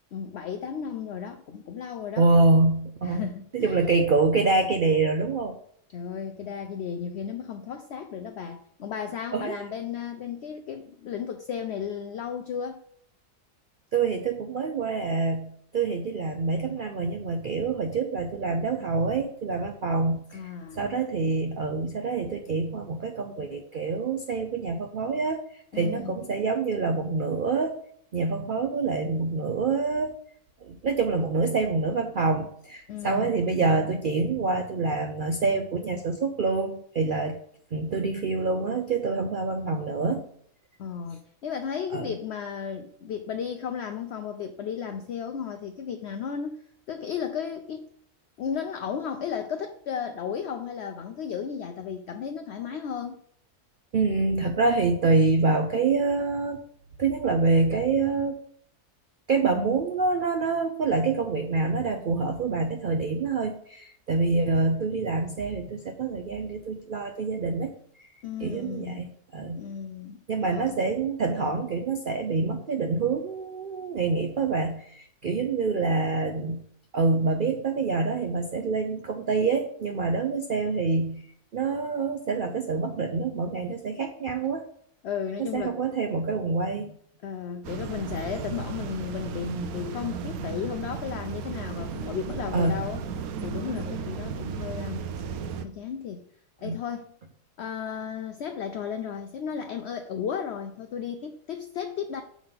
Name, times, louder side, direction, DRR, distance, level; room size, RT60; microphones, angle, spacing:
voice 1, 0.1-2.3 3.0-3.7 5.9-12.8 20.3-20.9 25.7-26.2 32.9-33.3 40.8-47.9 48.4-53.2 68.2-69.0 69.6-70.8 85.0-85.8 87.2-93.0 93.4-95.1 95.6-96.2 96.6-97.1 97.6-102.2, left 7 dB, 70° left, 7 dB, 0.6 m, -34 dB
voice 2, 2.2-3.2 3.5-5.6 9.3-9.6 13.9-20.4 20.7-27.7 28.1-30.1 30.6-37.4 37.7-40.2 41.9-42.1 53.9-56.6 57.0-58.4 59.3-67.7 68.4-69.6 70.3-76.6 76.9-81.2 81.5-84.6 85.4-86.9 92.5-92.8 96.6-96.8, right 3 dB, 90° right, 6 dB, 0.4 m, -26 dB
sound 1, 87.6-95.7, right 6 dB, 70° right, 1.0 m, -35 dB
7.1 x 3.7 x 5.7 m, 0.65 s
omnidirectional pair, 1.6 m